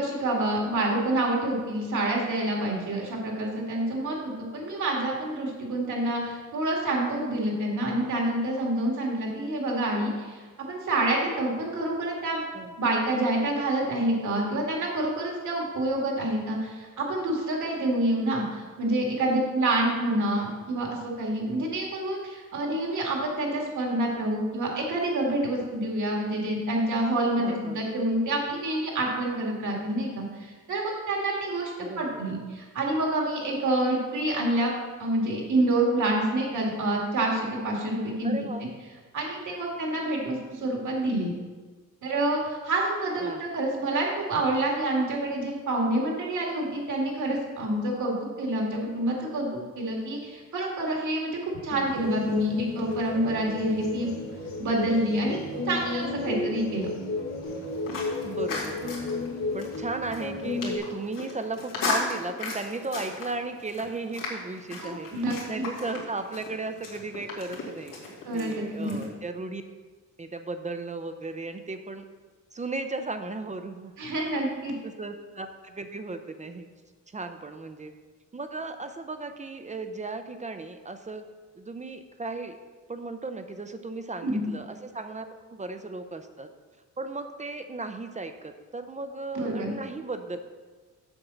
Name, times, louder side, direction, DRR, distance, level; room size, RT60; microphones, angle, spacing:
voice 1, 0.0-12.4 12.8-31.7 32.0-34.7 35.0-38.3 39.1-41.3 42.0-54.1 54.6-55.4 55.7-56.9 64.8-65.6 68.3-69.0 74.0-74.7 84.2-84.5 89.3-89.7, right 1 dB, 65° right, -1 dB, 2.4 m, -27 dB
voice 2, 27.4-27.8 31.8-32.3 38.2-38.7 43.2-43.4 51.7-52.1 58.2-68.0 68.3-69.6 70.2-72.0 72.5-73.9 74.8-76.7 77.1-77.9 78.3-81.2 81.6-82.6 82.9-86.5 87.0-90.4, right 3 dB, 25° right, 7 dB, 0.6 m, -36 dB
sound 1, 51.8-60.8, left 3 dB, 60° left, 1.7 m, -33 dB
sound 2, 57.4-69.1, left 3 dB, 90° left, 2.4 m, -37 dB
7.2 x 5.3 x 7.0 m, 1.4 s
cardioid pair, 120°, 32 cm